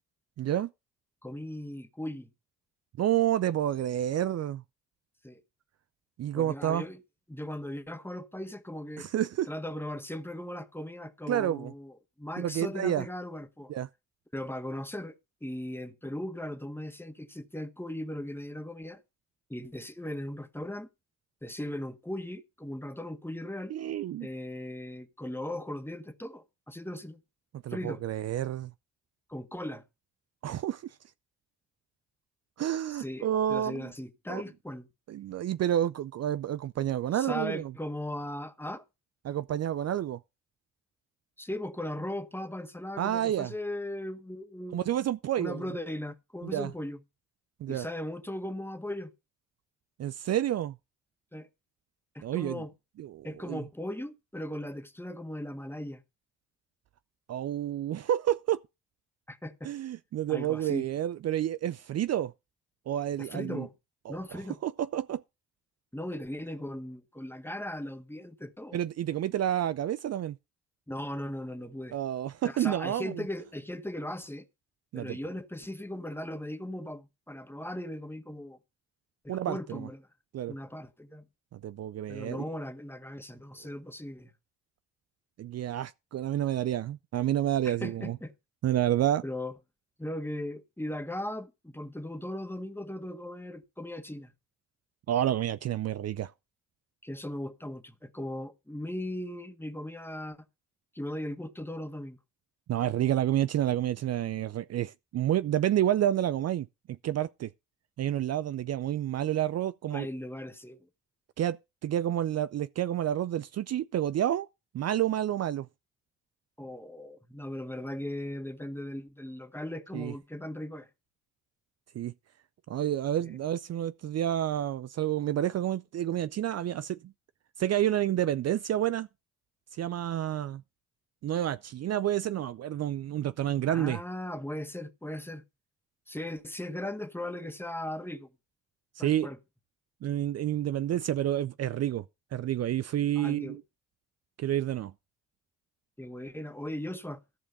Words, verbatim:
¿Ya? Comí cuy. No te puedo creer. Sí. ¿Y cómo Porque a estaba? mí, yo cuando viajo a los países como que trato de probar siempre como las comidas Claro, po, como más lo que es de exóticas de allá. cada lugar, po. Ya. Pero para conocer. Y en Perú, claro, todos me decían que existía el cuy, pero que nadie lo comía. Y te sirven en un restaurante, te sirven un cuy, como un ratón, un cuy real, eh, con los ojos, los dientes, todo. Así te lo sirven. No te lo puedo Frito, creer. con cola. Sí, te lo sirven Oh, así, oh, tal cual. ay, no, y pero co- co- acompañado con algo, Sabe creo. como a, a Acompañado con algo. sí, pues con arroz, papa, ensalada, como Ah, que ya. fuese Como si un- fuese un una pollo. proteína, como fuese un Ya, pollo. Y ya. sabe mucho como a pollo. ¿En serio? Sí. Es Oye, como, es como uy. pollo, pero con la textura como de la malaya. Au. No te Algo puedo así. creer. Pero ¿y ¿es frito? ¿O al, Es frito, al... po. No, oh. es frito. No, y te viene con, con la cara, los dientes, Pero, todo. ¿y te comiste la cabeza también? No, no, no, no, no pude. Oh, O sea, hay gente no, que, hay gente que lo hace, no pero te yo en puedo. específico, en verdad, lo pedí como pa- para probar y me comí como el Una parte cuerpo, en nomás. verdad. Claro. Una parte, claro. No te puedo Pero creer. no, la, la cabeza, no, cero posibilidad. Qué asco. A mí no me daría. A mí no me daría así como. No, la verdad. Pero creo que, y de acá, porque tú todos los domingos trato de comer comida china, Oh, la comida china es muy rica. que eso me gusta mucho. Es como mi, mi comida que me doy el gusto todos los domingos. No, es rica la comida china. La comida china es, ri- es muy. Depende igual de dónde la comáis. En qué parte. Hay unos lados donde queda muy malo el arroz. Hay Como. lugares, sí. Queda, te queda como el- les queda como el arroz del sushi pegoteado. Malo, malo, malo. O, no, pero es verdad que depende del, del local, es Sí. como qué tan rico es. Sí. Ay, a ver, Sí. a ver si uno de estos días salgo con mi pareja a comer eh, comida china. Había, hace- sé que hay una en Independencia buena. Se llama Nueva China, puede ser, no me acuerdo. Un, un restaurante grande. Ah, puede ser, puede ser. Si es, si es grande, es probable que sea rico, tal Sí, cual. en, en Independencia, pero es, es rico. Es rico. Ahí Ah, qué, fui. Quiero ir de nuevo. qué buena. Oye, Joshua,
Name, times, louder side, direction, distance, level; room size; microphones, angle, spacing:
voice 1, 0.4-0.7 3.0-4.6 6.2-6.8 9.0-9.5 11.3-11.7 12.4-13.1 13.7-13.9 23.7-24.3 27.6-28.7 30.4-30.9 32.6-33.9 34.3-34.4 35.1-37.7 39.2-40.2 43.0-43.5 44.7-45.6 46.4-46.7 47.6-47.9 50.0-50.7 52.2-52.6 53.0-53.6 57.3-58.6 59.6-62.3 62.9-63.7 64.1-65.2 68.7-70.4 71.9-73.2 74.9-75.2 79.3-79.9 80.3-80.5 81.5-82.4 85.4-88.2 88.6-89.2 95.1-96.3 102.7-106.7 107.0-107.5 108.0-110.1 111.4-114.5 114.7-115.7 119.9-120.1 121.9-122.1 122.7-127.1 127.6-129.1 129.7-130.6 131.2-134.0 139.0-139.3 140.0-142.0 142.3-143.6 144.4-144.9, right 11 dB, 50° right, 0.5 m, -29 dB
voice 2, 1.2-2.3 5.2-5.4 6.4-7.0 7.3-9.1 9.5-13.7 14.3-15.2 15.4-19.0 19.5-20.9 21.4-23.7 24.2-27.2 27.7-28.0 29.3-29.8 32.9-34.9 37.1-38.8 41.4-45.0 45.4-47.0 47.7-49.1 51.3-51.5 52.2-52.7 53.2-56.0 59.3-59.7 60.3-60.9 63.2-63.7 64.1-64.6 65.9-68.8 70.9-72.0 72.4-74.5 74.9-78.6 79.2-80.0 80.5-81.3 82.1-84.3 87.7-88.3 89.2-89.5 90.0-94.3 97.0-100.4 100.9-102.2 109.9-110.9 116.6-120.9 123.2-123.3 133.7-135.4 136.1-138.3 139.0-139.4 140.9-141.0 143.2-143.6 146.0-147.2, left 1 dB, 5° left, 1.7 m, -38 dB
14.0 x 5.1 x 6.6 m
hypercardioid pair, 45°, 32 cm